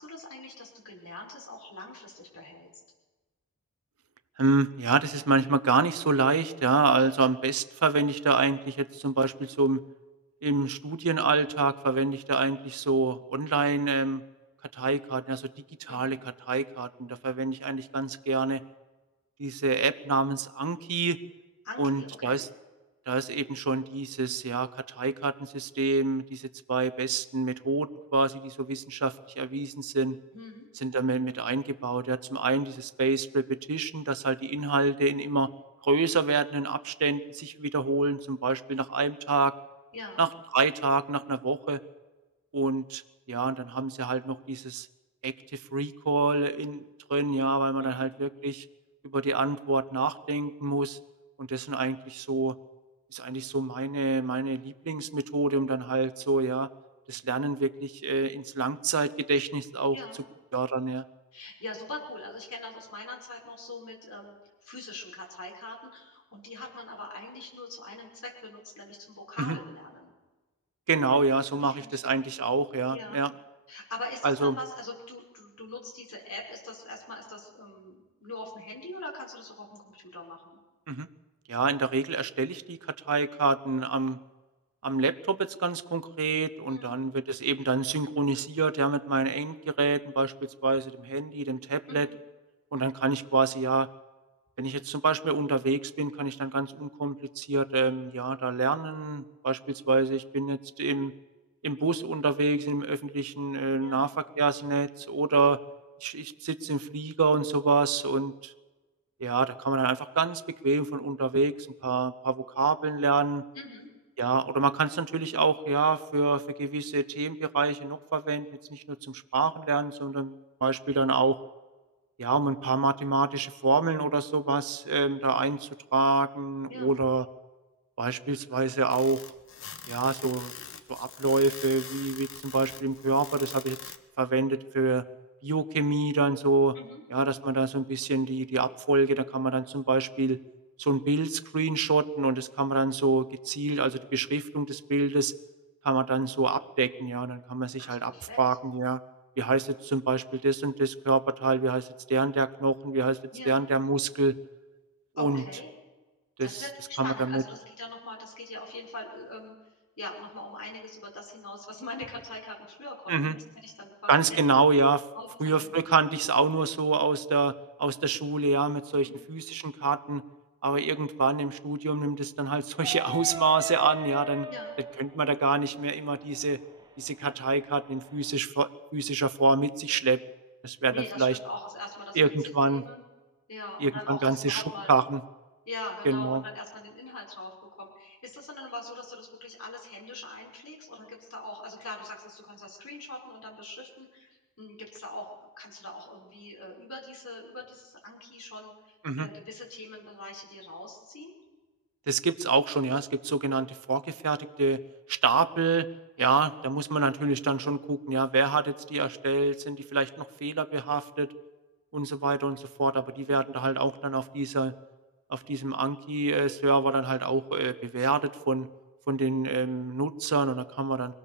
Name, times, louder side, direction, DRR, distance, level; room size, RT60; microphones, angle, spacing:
voice 1, 0.0-2.7 15.9-16.1 21.6-22.5 30.3-30.7 39.9-40.3 47.8-48.1 59.9-60.2 61.3-64.4 64.6-70.1 71.5-72.2 72.9-73.2 73.7-80.6 86.6-87.0 91.9-92.0 103.8-104.1 113.5-113.9 126.7-127.0 136.7-137.0 147.8-148.4 153.3-153.7 155.2-155.7 156.4-159.5 160.0-164.5 165.2-165.8 168.9-169.2 174.4-174.8 180.7-182.3 182.6-183.0 183.5-184.9 185.7-194.3 194.6-195.3 195.6-201.4 206.2-206.5 213.2-213.4, left 2 dB, 85° left, -1 dB, 5.7 m, -42 dB
voice 2, 4.4-9.8 10.4-14.2 14.7-15.5 15.8-16.2 16.5-18.6 19.4-21.2 21.8-22.5 23.1-24.7 25.0-30.2 30.8-35.5 35.8-39.5 40.2-41.8 42.5-43.0 43.3-44.9 45.2-45.3 45.7-48.6 49.1-51.0 51.5-52.5 53.1-56.7 57.1-59.9 60.5-61.0 69.4-69.6 70.9-73.3 74.2-74.5 80.9-81.1 81.5-82.8 83.1-84.2 84.8-90.3 90.6-92.1 92.7-93.9 94.6-101.1 101.6-104.1 104.4-105.6 106.0-108.5 109.2-111.5 111.8-113.4 114.2-118.5 118.7-121.4 122.2-127.2 128.0-129.2 129.9-130.5 130.9-133.8 134.2-135.1 135.4-136.7 137.1-140.4 140.8-145.3 145.8-148.1 148.4-149.0 149.4-153.2 153.5-154.3 155.2-155.4 156.4-156.5 157.0-157.4 163.1-163.3 164.1-165.0 165.4-170.2 170.6-174.5 175.0-176.6 177.0-180.2 180.6-181.4 182.2-182.8 183.8-184.6 184.9-185.2 186.0-186.4 199.0-199.3 202.1-204.8 205.2-205.9 206.2-211.3 211.9-214.7 215.3-218.7 219.1-221.1, right 3 dB, 90° right, 13 dB, 0.9 m, -27 dB
sound 1, 128.9-134.0, left 8 dB, 60° left, 1.2 m, -43 dB
sound 2, 172.7-178.3, right 2 dB, 20° right, 1.0 m, -39 dB
24.0 x 18.0 x 7.0 m, 1.2 s
head